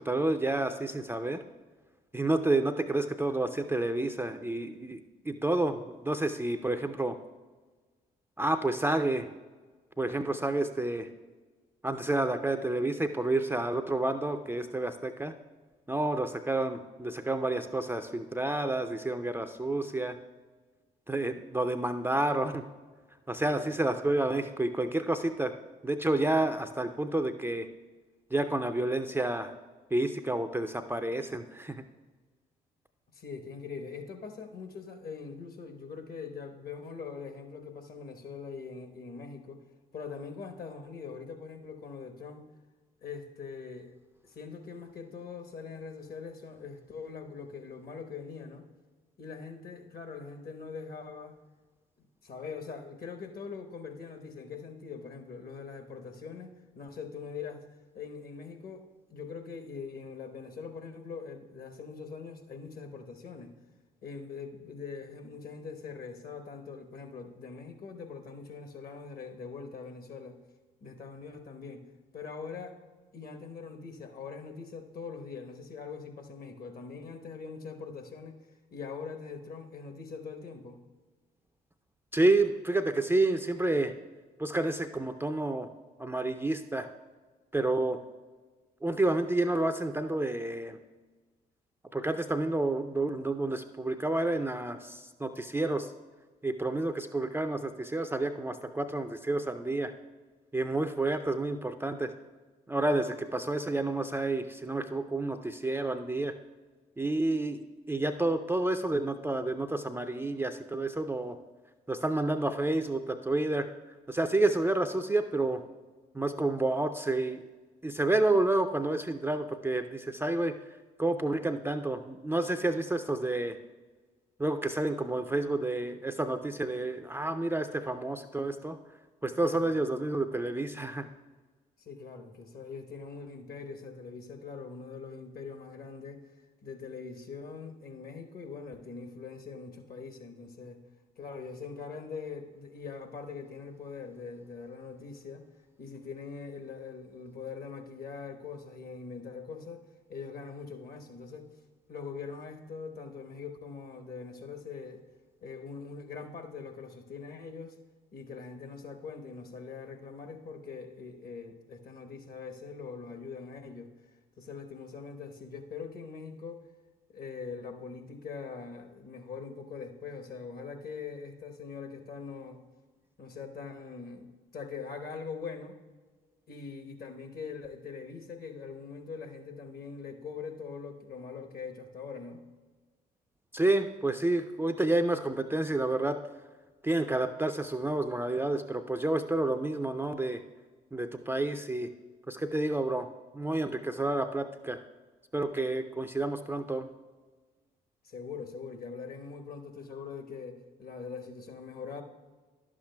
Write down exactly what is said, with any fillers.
tal vez ya así sin saber, y no te, no te crees que todo lo hacía Televisa y, y, y todo. No sé si, por ejemplo, ah, pues Sage, por ejemplo, Sage este, antes era de acá de Televisa y por irse al otro bando que es T V Azteca, no, lo sacaron, le sacaron varias cosas filtradas, hicieron guerra sucia, te, lo demandaron, o sea, así se las juega México y cualquier cosita. De hecho, ya hasta el punto de que ya con la violencia física o te desaparecen. Sí, es que es increíble. Esto pasa mucho, eh, incluso yo creo que ya vemos lo, el ejemplo que pasa en Venezuela y en, y en México, pero también con Estados Unidos. Ahorita, por ejemplo, con lo de Trump, este, siento que más que todo salen en redes sociales son, es todo lo, lo, que, lo malo que venía, ¿no? Y la gente, claro, la gente no dejaba saber, o sea, creo que todo lo convertía en noticia. ¿En qué sentido? Por ejemplo, lo de las deportaciones, no sé, tú me dirás, en, en México, yo creo que y en la Venezuela, por ejemplo, desde hace muchos años hay muchas deportaciones. Eh, de, de, mucha gente se regresaba tanto, por ejemplo, de México deportan muchos venezolanos de, de vuelta a Venezuela, de Estados Unidos también. Pero ahora, y antes no era noticia, ahora es noticia todos los días. No sé si algo así pasa en México. También antes había muchas deportaciones y ahora desde Trump es noticia todo el tiempo. Sí, fíjate que sí, siempre buscan ese como tono amarillista, pero últimamente ya no lo hacen tanto de... Porque antes también lo, lo, lo, donde se publicaba era en los noticieros, y por lo mismo que se publicaba en los noticieros había como hasta cuatro noticieros al día, y muy fuertes, muy importantes. Ahora desde que pasó eso ya nomás hay, si no me equivoco, un noticiero al día, y, y ya todo, todo eso de, nota, de notas amarillas y todo eso lo, lo están mandando a Facebook, a Twitter. O sea, sigue su guerra sucia, pero más con bots y... Y se ve luego, luego cuando es filtrado, porque dices, ay, güey, ¿cómo publican tanto? No sé si has visto estos de, luego que salen como en Facebook de esta noticia de, ah, mira este famoso y todo esto, pues todos son ellos los mismos de Televisa. Sí, claro, que eso, ellos tienen un imperio, o sea, Televisa, claro, uno de los imperios más grandes de televisión en México y bueno, tiene influencia en muchos países, entonces, claro, ellos se encargan de, de y aparte que tienen el poder de, de dar la noticia. Y si tienen el, el, el poder de maquillar cosas y inventar cosas, ellos ganan mucho con eso. Entonces, los gobiernos estos, tanto de México como de Venezuela, se, eh, un, una gran parte de lo que lo sostienen ellos y que la gente no se da cuenta y no sale a reclamar es porque eh, eh, estas noticias a veces los lo ayudan a ellos. Entonces, lastimosamente, así yo espero que en México eh, la política mejore un poco después. O sea, ojalá que esta señora que está no... no sea tan, o sea, que haga algo bueno y, y también que Televisa, que en algún momento la gente también le cobre todo lo, lo malo que ha hecho hasta ahora, ¿no? Sí, pues sí, ahorita ya hay más competencia y la verdad tienen que adaptarse a sus nuevas modalidades, pero pues yo espero lo mismo, ¿no? De, de tu país y pues qué te digo, bro, muy enriquecedora la plática, espero que coincidamos pronto. Seguro, seguro, que hablaremos muy pronto, estoy seguro de que la, la situación ha mejorado.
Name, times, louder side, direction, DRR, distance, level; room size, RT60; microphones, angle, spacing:
voice 1, 0.0-1.4 2.1-5.0 5.2-7.2 8.4-9.3 10.0-11.1 11.8-15.3 15.9-20.2 21.1-22.7 23.3-25.5 25.8-27.7 28.3-29.5 29.9-31.8 82.1-83.9 84.4-85.7 86.0-86.9 87.5-88.0 88.8-90.8 91.9-95.9 96.4-99.9 100.5-102.1 102.7-106.3 107.0-111.4 111.9-113.7 114.1-115.6 116.1-117.4 117.8-120.6 121.0-123.6 124.4-128.8 129.2-131.1 183.5-186.2 186.8-190.4 190.9-191.9 192.3-193.1 193.3-194.8 195.3-196.9, right 2 dB, 10° right, 8 dB, 0.4 m, -29 dB
voice 2, 23.5-24.0 26.4-26.5 33.1-39.6 39.9-42.5 43.0-43.9 44.2-48.7 49.2-51.4 52.0-57.6 57.9-63.5 64.0-70.4 70.8-71.8 72.1-72.8 73.1-78.4 78.7-80.8 129.4-129.7 131.8-140.8 141.2-145.5 145.8-149.8 150.1-151.5 151.9-155.0 155.4-157.8 158.1-163.9 164.4-166.6 167.1-172.6 173.2-175.8 176.5-182.4 198.0-202.0, left 5 dB, 45° left, 6 dB, 1.0 m, -42 dB
11.5 x 7.4 x 2.2 m, 1.3 s
hypercardioid pair, 45°, 21 cm